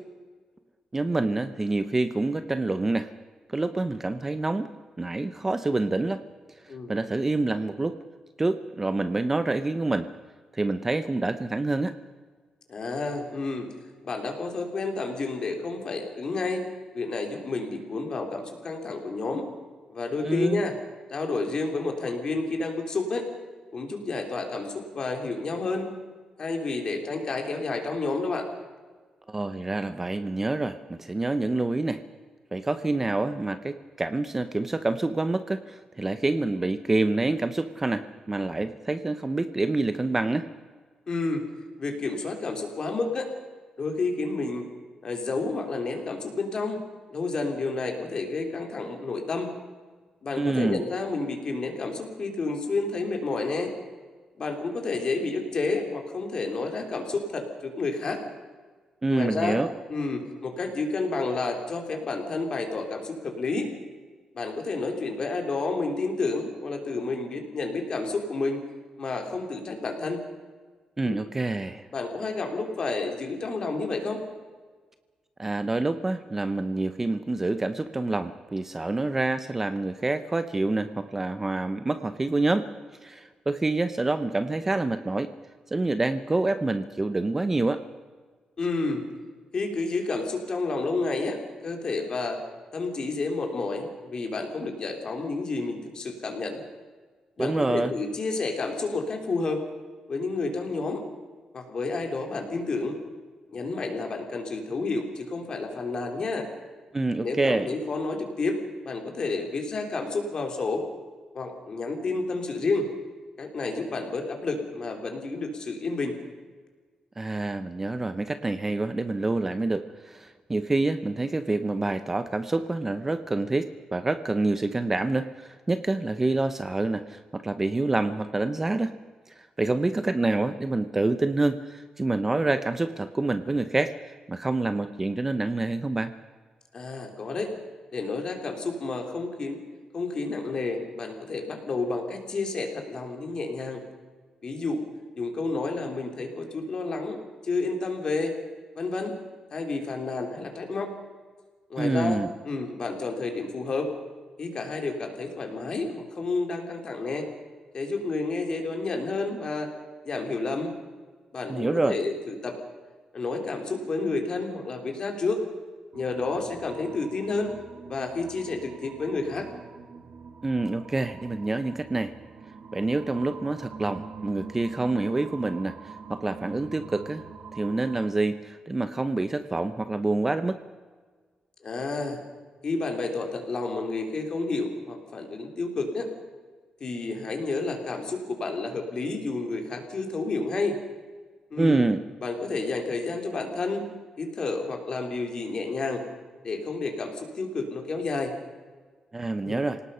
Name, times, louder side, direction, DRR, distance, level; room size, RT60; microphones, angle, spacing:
voice 1, 0.9-3.1 3.5-4.7 5.0-6.2 6.6-8.0 8.4-10.1 10.5-12.0 20.2-20.6 29.3-32.0 32.5-40.5 50.4-50.8 59.0-59.7 71.0-71.9 75.4-82.7 83.0-85.3 85.7-87.8 97.4-97.9 106.9-107.7 117.2-128.9 129.3-136.1 151.8-152.3 161.5-162.0 170.4-172.1 172.7-177.2 177.5-180.6 191.6-192.0 199.1-199.8, right 2 dB, 15° right, 10 dB, 0.7 m, -27 dB
voice 2, 6.7-7.0 12.7-13.7 14.0-16.6 16.9-19.4 19.9-20.7 21.1-23.3 23.7-25.9 26.4-28.5 41.1-41.4 41.8-43.3 43.8-44.6 45.0-46.8 47.1-49.5 50.2-53.7 54.4-58.2 59.1-59.6 59.9-63.7 64.3-68.6 69.0-70.2 71.0-71.2 71.9-74.2 88.6-89.0 89.5-92.4 92.7-96.6 97.4-99.6 100.1-101.0 101.5-103.0 103.5-106.5 107.2-110.8 111.3-112.9 113.4-116.2 119.4-119.5 136.7-137.5 137.9-139.6 139.9-143.8 144.4-144.8 145.2-147.2 147.4-148.4 148.8-149.1 149.5-150.9 151.7-153.9 154.4-157.2 157.7-159.7 160.0-160.7 161.3-162.6 163.1-165.4 165.9-167.6 167.9-169.5 181.6-182.2 182.6-186.1 186.8-190.8 191.5-191.8 192.2-193.9 194.2-196.0 196.4-198.3 199.4-199.6, left 3 dB, 40° left, 3 dB, 3.4 m, -30 dB
sound 1, 165.9-178.1, right 5 dB, 50° right, 1.4 m, -45 dB
27.0 x 18.5 x 5.6 m, 1.4 s
wide cardioid pair, 165°, 2 cm